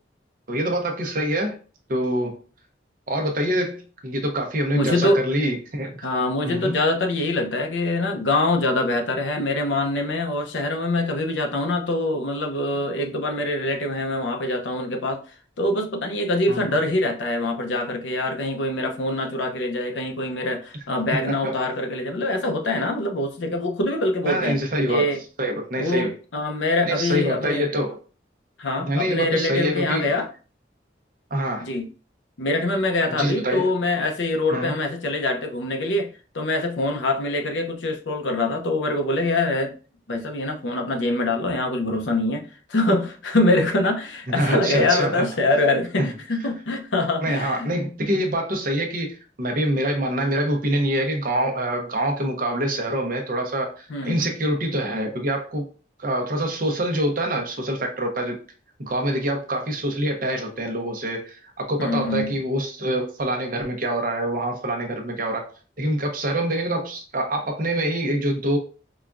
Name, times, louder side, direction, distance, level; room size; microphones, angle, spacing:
voice 1, 0.5-1.6 1.9-2.4 3.1-6.1 6.4-6.8 16.5-16.6 21.3-21.5 24.2-25.1 25.4-26.1 26.8-28.0 28.8-30.1 31.3-31.6 33.1-33.7 34.5-34.7 44.3-45.3 47.2-55.6 56.0-58.4 58.8-65.5 65.8-68.6, right 1 dB, 50° right, 0.8 m, -25 dB
voice 2, 4.7-5.2 6.0-15.2 15.6-24.6 24.9-25.2 25.8-27.7 28.6-30.3 31.6-31.9 32.4-36.1 36.3-39.7 40.1-47.7 53.9-54.3 61.8-62.4, left 2 dB, 90° left, 0.7 m, -24 dB
4.9 x 2.3 x 2.5 m
head